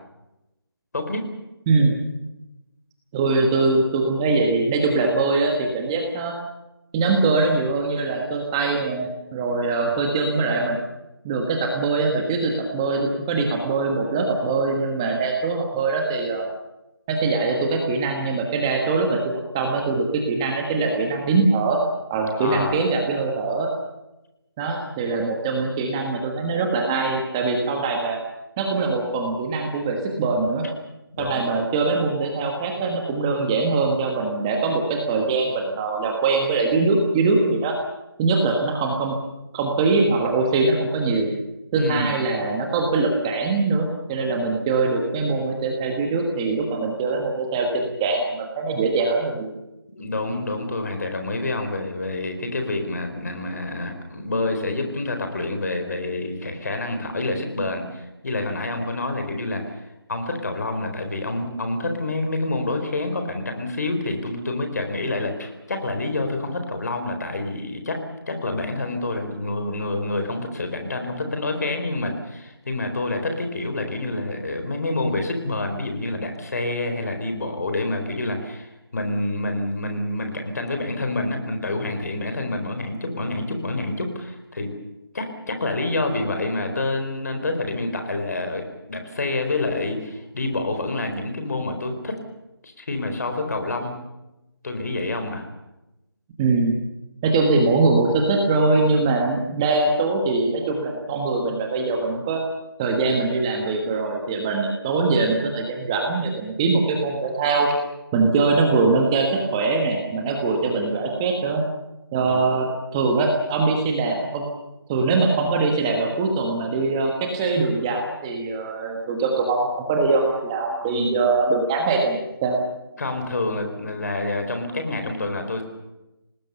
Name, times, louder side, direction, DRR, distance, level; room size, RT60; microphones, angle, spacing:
voice 1, 1.7-2.0 3.1-6.3 6.9-10.8 11.2-16.4 17.1-21.8 22.1-23.7 24.6-28.2 28.6-30.6 31.2-37.7 38.2-39.2 39.5-41.3 41.7-49.5 96.4-96.7 97.2-102.4 102.8-107.7 108.1-111.6 112.1-114.4 114.9-122.6, right 3 dB, 10° right, 2 dB, 1.3 m, -22 dB
voice 2, 22.4-22.8 31.1-31.5 41.8-42.1 49.9-68.0 68.3-84.7 85.1-92.1 92.6-93.9 94.6-95.5 112.2-112.4 120.8-121.2 123.0-125.6, left 2 dB, 45° left, 6 dB, 4.5 m, -27 dB
28.5 x 19.0 x 6.9 m, 0.95 s
figure-of-eight pair, 170°, 13 cm